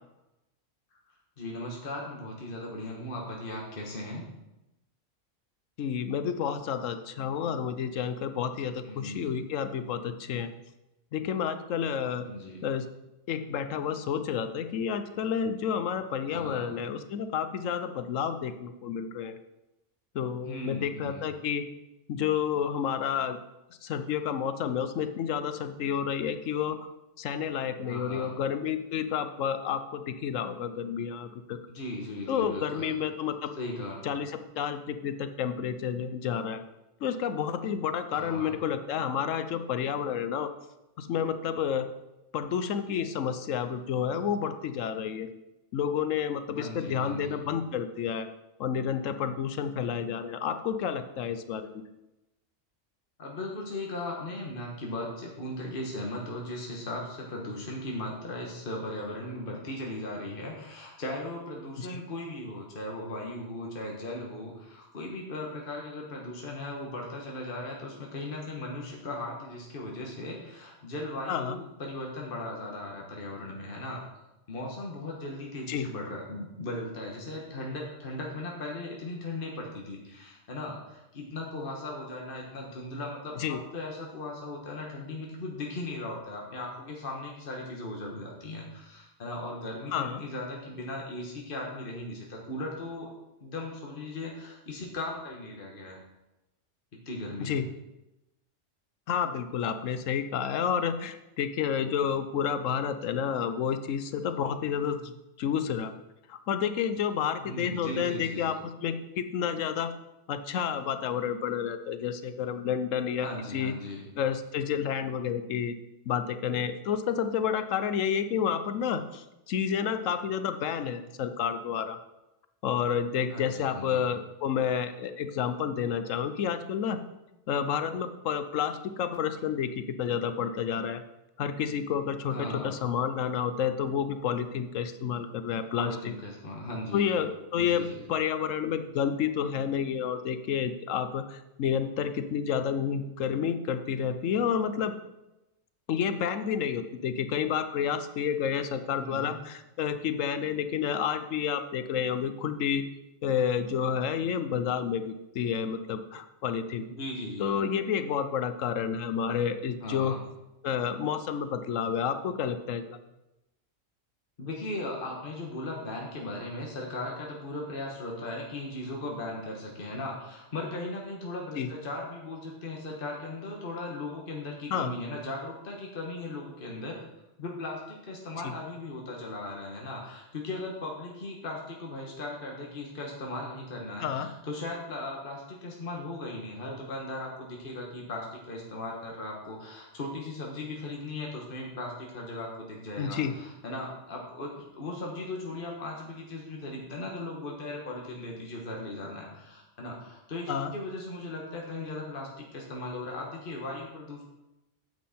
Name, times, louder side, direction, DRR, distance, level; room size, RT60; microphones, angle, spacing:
voice 1, 1.4-4.2 8.8-9.4 12.2-12.6 16.3-16.7 20.4-21.3 27.8-28.4 31.7-32.9 33.6-34.0 38.1-38.6 46.5-47.4 53.2-74.0 74.5-93.1 93.4-96.0 97.0-97.6 107.4-108.6 113.2-114.1 123.3-124.1 132.3-132.8 135.8-137.1 137.5-137.9 148.9-149.4 156.8-157.5 159.8-160.2 164.4-177.0 177.4-204.2, left 2 dB, 45° left, -1 dB, 1.6 m, -38 dB
voice 2, 5.8-10.5 11.1-12.3 12.6-12.9 13.3-19.3 20.1-21.6 22.1-23.4 23.8-26.8 27.2-31.6 32.3-33.5 34.0-36.6 37.0-40.5 41.0-41.9 42.3-45.3 45.7-48.3 48.6-51.7 61.8-62.1 71.3-71.6 75.7-75.9 83.4-83.6 89.9-90.2 97.4-97.7 99.1-105.9 106.3-109.9 110.3-113.7 114.2-115.7 116.1-122.0 122.6-127.0 127.5-131.0 131.4-136.1 136.9-144.9 145.9-152.8 153.2-156.9 157.4-160.2 160.6-163.0 171.6-171.7 174.7-174.9 178.4-178.5 184.0-184.3 193.0-193.3 200.5-200.7, left 8 dB, 85° left, 10 dB, 1.1 m, -30 dB
9.3 x 7.4 x 4.3 m, 0.96 s
omnidirectional pair, 1.3 m